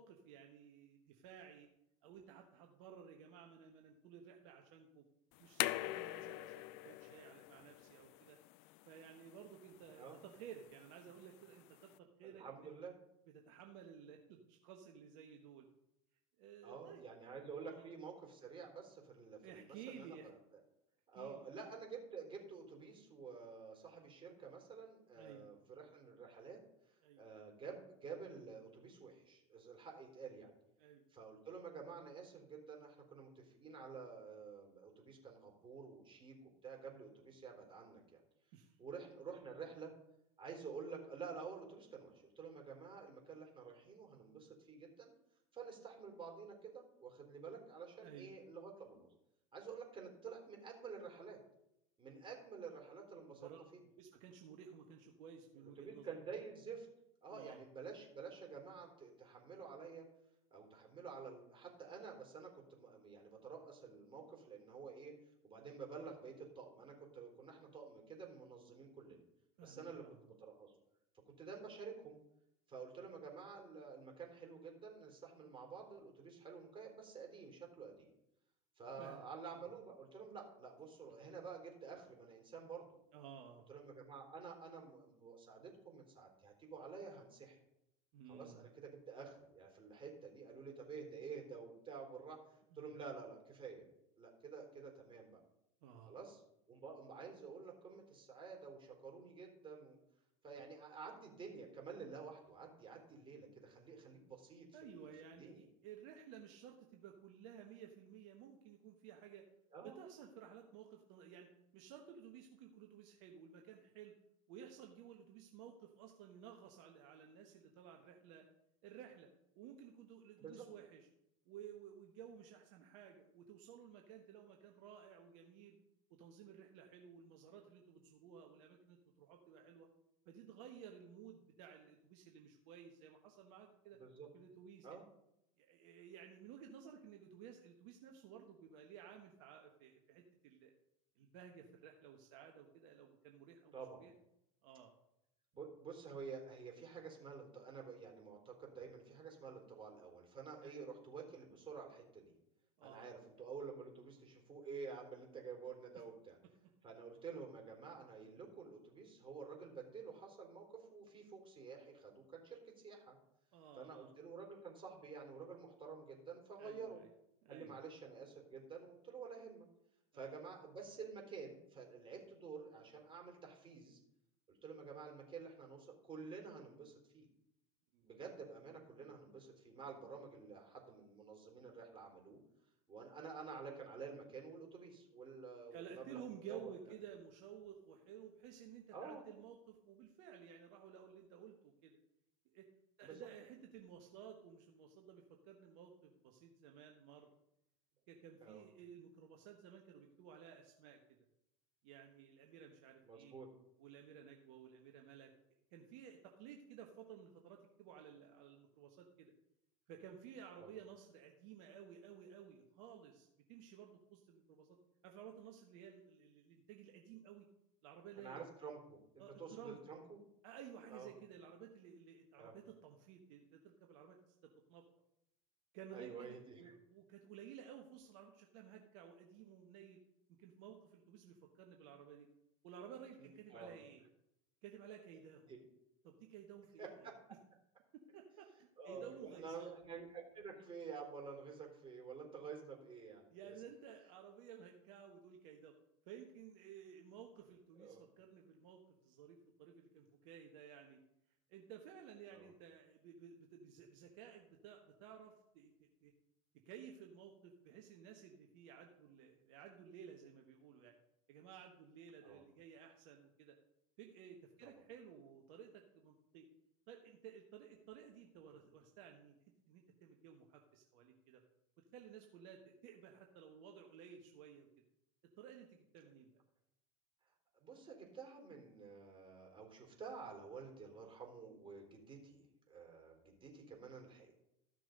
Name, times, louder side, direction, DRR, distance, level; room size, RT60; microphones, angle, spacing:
voice 1, 0.0-1.7 2.0-5.0 5.4-8.4 8.8-12.7 13.3-15.7 16.4-17.0 17.7-17.9 19.4-20.3 21.1-21.4 25.1-25.4 27.0-27.2 30.8-31.0 38.5-38.8 48.0-48.3 53.2-53.6 54.0-56.2 57.3-57.6 69.6-70.2 79.0-79.2 79.5-79.6 83.1-83.6 88.1-88.6 92.7-92.9 95.8-96.1 100.5-100.6 104.7-109.5 109.8-114.1 114.5-118.5 118.8-119.3 119.5-121.1 121.4-125.8 126.1-129.9 130.2-134.0 134.3-134.9 135.6-140.7 141.2-144.1 144.6-144.9 150.6-150.8 152.8-153.1 163.5-164.1 166.6-167.1 167.4-167.8 170.1-170.2 177.9-178.1 185.7-192.0 192.5-192.7 193.0-197.3 198.1-201.2 201.8-203.3 203.8-205.3 205.7-209.3 209.9-214.8 215.0-217.5 217.8-218.4 219.2-219.8 220.4-224.8 225.7-230.0 230.3-232.3 232.6-234.0 234.6-235.5 236.0-237.1 237.9-239.7 243.3-245.7 246.1-251.0 251.5-256.1 256.6-260.9 261.3-263.6 264.0-266.5 266.9-269.4 269.7-271.4 271.9-274.7 275.4-276.4, right 8 dB, 65° right, 2 dB, 1.3 m, -55 dB
sound 1, 5.3-12.0, left 17 dB, 55° left, 0.5 m, -45 dB
voice 2, 12.2-13.0 16.6-20.6 21.1-26.6 26.9-30.5 31.1-36.3 36.6-38.2 38.8-39.9 40.4-45.1 45.5-49.1 49.5-51.4 52.0-53.5 55.6-56.9 57.2-60.1 60.5-65.1 65.4-69.2 69.6-70.7 71.4-72.2 72.7-78.1 78.8-82.9 83.7-87.6 88.3-93.9 94.2-95.4 96.1-96.4 96.7-100.0 100.4-105.1 105.4-105.6 109.7-110.0 120.4-120.7 133.9-134.3 134.8-135.0 143.7-144.0 145.5-152.3 152.8-156.4 156.8-163.2 163.8-167.0 167.5-169.7 170.1-174.0 174.5-177.3 178.0-182.4 182.9-186.2 186.5-186.9 188.9-189.3 193.0-193.3 198.4-198.6 203.0-203.5 210.6-210.7 218.2-220.2 220.9-221.1 222.4-222.5 225.9-226.7 233.2-233.7 235.5-235.6 236.8-237.1 238.8-243.6 247.8-248.0 252.3-252.5 262.2-262.4 264.6-264.7 268.5-268.6 277.5-284.3, right 5 dB, 30° right, 1 dB, 4.0 m, -51 dB
14.0 x 6.1 x 5.3 m, 0.81 s
hypercardioid pair, 80°, 17 cm